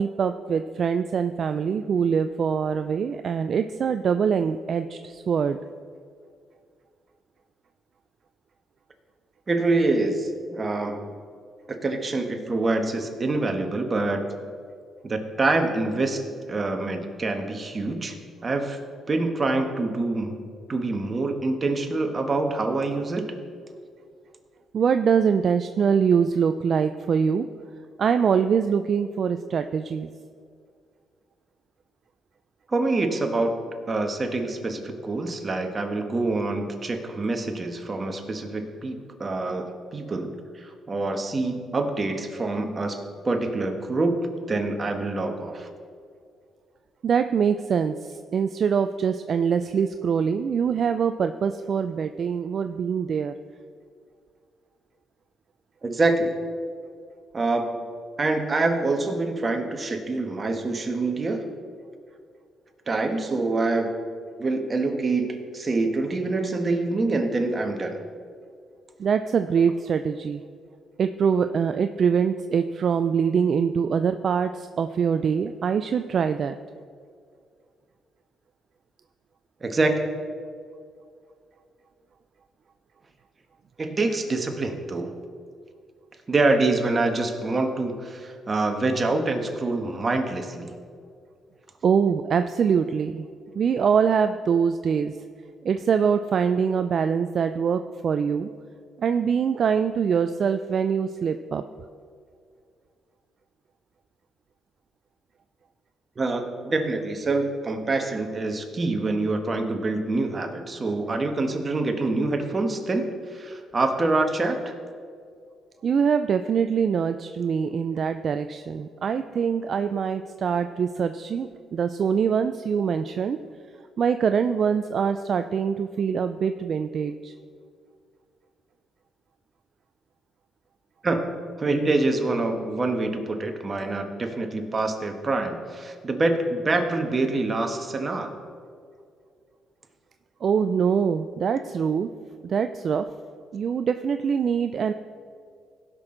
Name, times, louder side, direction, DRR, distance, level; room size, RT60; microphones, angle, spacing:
voice 1, 0.0-5.6 24.7-27.5 28.0-30.1 47.0-53.3 69.0-70.4 71.0-76.6 91.8-93.3 93.5-95.2 95.6-98.5 99.0-101.6 115.8-123.4 124.0-127.3 140.4-142.1 142.4-143.1 143.5-144.9, right 6 dB, 55° right, 9 dB, 0.3 m, -24 dB
voice 2, 9.5-11.1 11.7-14.2 15.0-18.2 18.4-18.8 19.1-20.4 20.7-23.2 32.7-33.6 33.9-45.7 55.8-56.4 57.3-57.8 58.2-61.5 62.9-64.0 64.4-68.0 79.6-80.0 83.8-85.1 86.3-90.7 106.2-114.7 131.0-138.3, right 2 dB, 30° right, 4 dB, 1.3 m, -26 dB
16.5 x 6.1 x 3.8 m, 2.2 s
cardioid pair, 90°, 0 cm